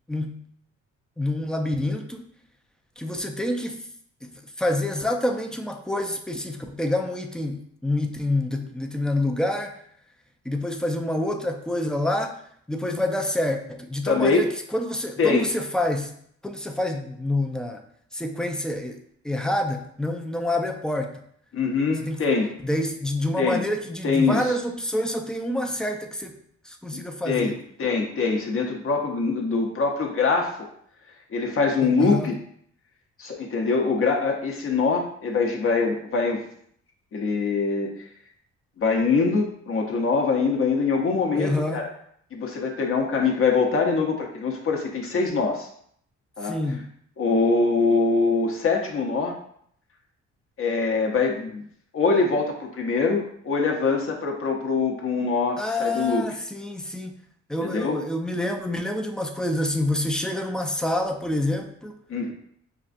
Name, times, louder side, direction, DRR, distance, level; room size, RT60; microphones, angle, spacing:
voice 1, 0.1-0.4 1.2-2.2 3.0-3.8 4.2-9.7 10.5-12.3 12.7-16.1 16.4-17.8 18.1-21.2 22.0-22.2 22.6-26.4 26.6-27.6 31.8-32.3 41.4-41.8 46.4-46.9 55.6-57.1 57.5-62.0, left 1 dB, ahead, 3 dB, 0.4 m, -27 dB
voice 2, 14.1-14.5 15.2-15.5 21.5-22.5 23.4-23.6 24.0-24.5 26.9-27.5 27.8-30.6 31.3-32.4 33.2-36.4 37.1-38.1 38.8-41.8 42.3-45.7 46.4-46.6 47.2-49.4 50.6-51.6 51.9-56.3 57.6-58.0 62.1-62.3, left 4 dB, 45° left, 1 dB, 0.7 m, -23 dB
5.6 x 2.4 x 2.5 m, 0.66 s
cardioid pair, 90°, 30 cm